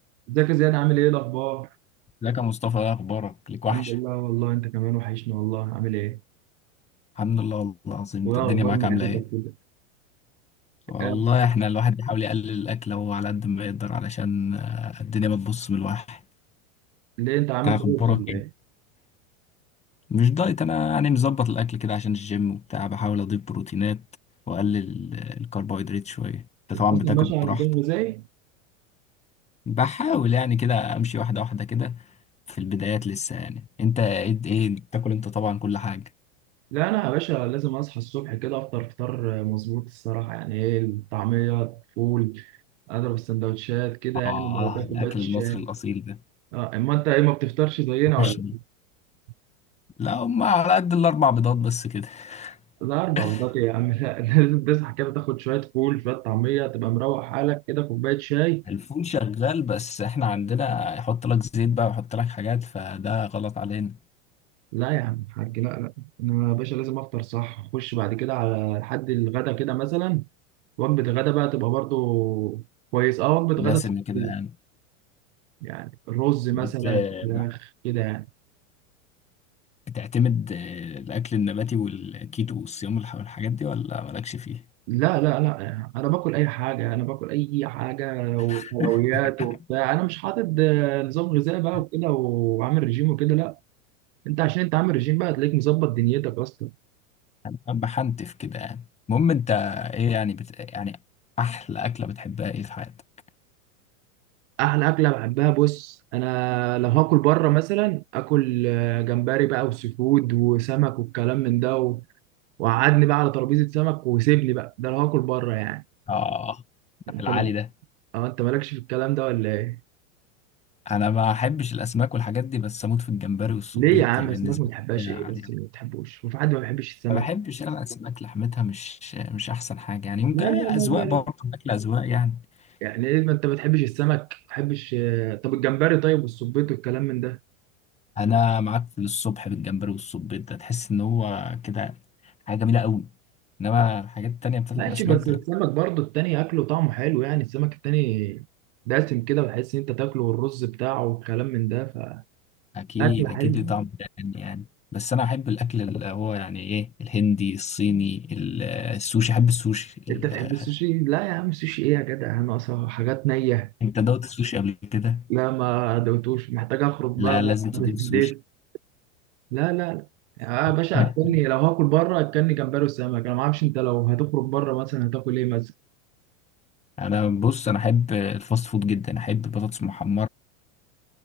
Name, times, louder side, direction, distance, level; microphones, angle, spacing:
voice 1, 0.3-1.7 3.7-6.2 8.2-9.5 11.0-11.2 17.2-18.4 26.9-28.2 36.7-42.5 42.9-45.6 46.5-48.4 52.8-58.6 64.7-65.9 66.2-70.3 70.8-72.6 72.9-73.8 74.1-74.3 75.6-78.3 84.9-93.6 94.2-96.7 104.6-112.0 112.6-115.8 117.1-117.5 118.1-119.8 123.7-127.3 130.3-131.2 132.8-137.4 144.8-148.4 148.9-152.2 153.0-153.6 160.1-163.7 165.3-168.4 169.5-170.1 170.4-175.7, right 20 dB, 60° right, 1.1 m, -24 dB
voice 2, 2.2-4.0 7.2-9.2 10.9-16.2 17.6-18.4 20.1-24.0 24.5-27.6 29.7-32.0 32.5-36.1 44.2-46.2 48.2-48.5 50.0-52.6 53.2-53.4 58.7-64.0 73.6-74.5 76.5-77.5 79.9-84.6 88.4-89.5 91.7-91.8 97.4-101.0 101.4-102.9 116.1-116.6 117.2-117.7 120.8-124.6 125.0-125.5 127.1-132.4 138.2-142.0 142.5-143.1 143.6-145.4 152.7-154.7 154.9-160.7 163.8-165.3 167.2-168.3 170.9-171.4 177.0-180.3, left 7 dB, 15° left, 1.3 m, -26 dB
supercardioid pair, 130°, 40 cm